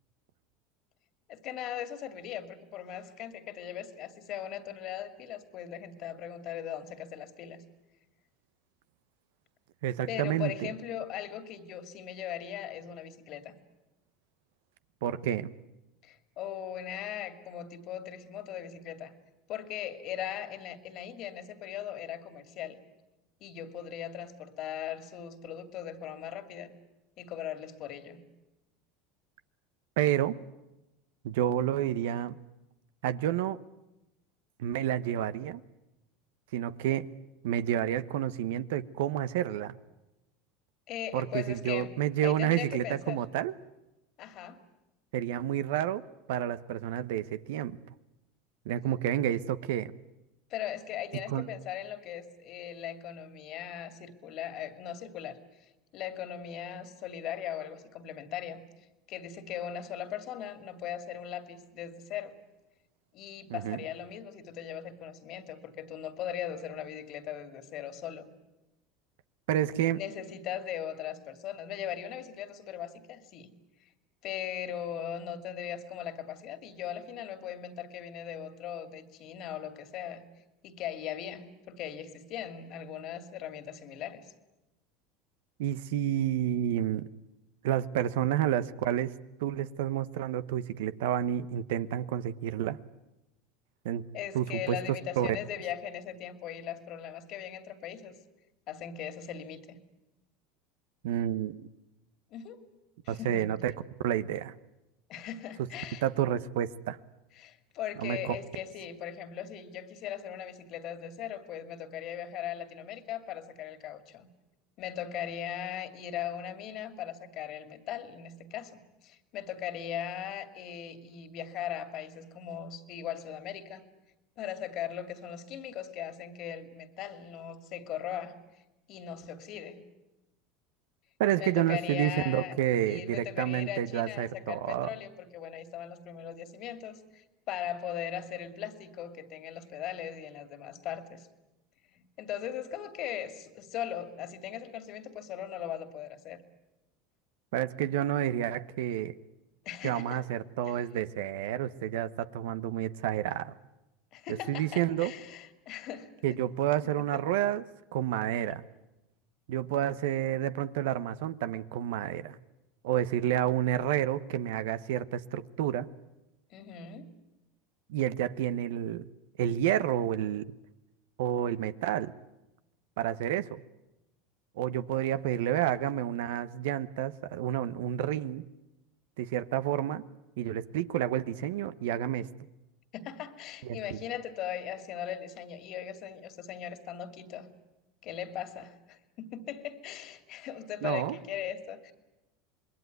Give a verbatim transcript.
Es que nada de eso serviría, porque por más cantidad que te lleves, así sea una tonelada de pilas, pues la gente te va a preguntar de dónde sacaste las pilas. Pero, por Exactamente. ejemplo, algo que yo sí me llevaría es una bicicleta. ¿Por qué? O una como tipo tricimoto de bicicleta. Porque era en la, en la India, en ese periodo, era comercial. Y yo podría transportar sus productos de forma más rápida y cobrarles por ello. Pero yo lo diría, ah, yo no me la llevaría, sino que me llevaría el conocimiento de cómo hacerla. Eh, Porque pues si es yo me que llevo ahí una tendría que bicicleta pensar. como tal, Ajá. sería muy raro para las personas de ese tiempo. Dirían como que venga, ¿y esto qué? Pero es que ahí Y tienes que con... pensar en lo que es eh, la economía circular, eh, no circular, la economía solidaria o algo así complementaria, que dice que una sola persona no puede hacer un lápiz desde cero. Y pasaría Ujú. lo mismo si tú te llevas el conocimiento, porque tú no podrías hacer una bicicleta desde cero solo. Pero es que, Necesitas de otras personas. ¿Me llevaría una bicicleta súper básica? Sí, pero no tendrías como la capacidad y yo al final me puedo inventar que viene de otro, de China o lo que sea, y que ahí había, porque ahí existían algunas herramientas similares. ¿y si las personas a las cuales tú le estás mostrando tu bicicleta van y intentan conseguirla en Es tus que las supuestos limitaciones de problemas? viaje en ese tiempo y los problemas que había entre países hacen que eso se limite. Mm, Ujú. no sé, no te compro la idea. Sustenta tu respuesta. No me Porque es que convence. sí, por ejemplo, si yo quisiera hacer una bicicleta desde cero, pues me tocaría viajar a Latinoamérica para sacar el caucho. Me tocaría ir a una mina para sacar el metal, en este caso. Me tocaría eh, y viajar a países como igual Sudamérica para sacar lo que son los químicos que hacen que el metal no se corroa y no se oxide. Pero es Me que yo no estoy diciendo tocaría que ir, me tocaría ir a directamente yo China a hacer sacar petróleo, todo. porque bueno, ahí estaban los primeros yacimientos, para poder hacer el plástico que tenga en los pedales y en las demás partes. Entonces es como que s- solo, así tengas el conocimiento, pues solo no lo vas a poder hacer. Pero es que yo no diría que, que vamos a hacer todo desde cero. Usted ya está tomando muy exagerado. Yo estoy diciendo que yo puedo hacer unas ruedas con madera. Yo puedo hacer de pronto el armazón también con madera. O decirle a un herrero que me haga cierta estructura Ujú. y él ya tiene el, el hierro o el, o el metal para hacer eso. O yo podría pedirle, vea, hágame unas llantas, una- un ring de cierta forma y yo le explico, le hago el diseño y hágame esto. Y así. Imagínate todavía haciéndole el diseño y oiga, se- usted señor está noquito. ¿Qué le pasa? ¿Usted para qué No, quiere esto?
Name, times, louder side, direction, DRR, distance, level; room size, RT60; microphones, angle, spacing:
voice 1, 1.3-7.6 10.1-13.6 16.0-19.1 19.5-22.8 23.4-26.7 27.2-28.2 40.9-41.9 42.2-43.2 44.2-44.6 50.5-55.6 55.9-58.6 59.1-62.3 63.1-68.3 69.9-73.5 74.2-80.2 80.6-84.3 94.1-98.1 98.7-99.8 102.3-102.6 103.0-103.5 105.1-106.0 107.4-114.3 114.8-123.8 124.4-128.4 128.9-129.8 131.4-132.6 132.9-141.3 141.9-146.4 149.6-150.2 150.7-150.8 154.1-156.1 166.5-167.1 182.9-187.5 188.0-191.9, left 10 dB, 55° left, 9 dB, 2.6 m, -39 dB
voice 2, 9.8-10.5 15.0-15.5 30.0-30.4 31.2-32.4 33.0-33.6 34.6-35.6 36.5-37.1 37.4-39.7 41.1-43.5 45.1-46.0 46.3-47.8 48.6-49.9 51.3-51.5 63.5-63.8 69.5-70.0 85.6-87.1 87.6-92.8 93.8-94.0 94.3-95.3 101.0-101.6 103.1-103.7 104.0-104.5 106.0-107.0 108.0-108.4 131.2-134.9 147.5-149.1 149.8-153.5 154.3-155.1 156.2-157.6 157.9-158.6 159.5-162.4 162.8-165.9 167.9-169.1 169.4-170.4 171.2-172.1 173.0-173.5 174.6-178.4 179.2-180.0 180.4-182.3 183.6-184.0 190.8-191.2, right 11 dB, 80° right, 14 dB, 1.0 m, -30 dB
26.5 x 21.0 x 9.5 m, 0.95 s
supercardioid pair, 100°, 0 cm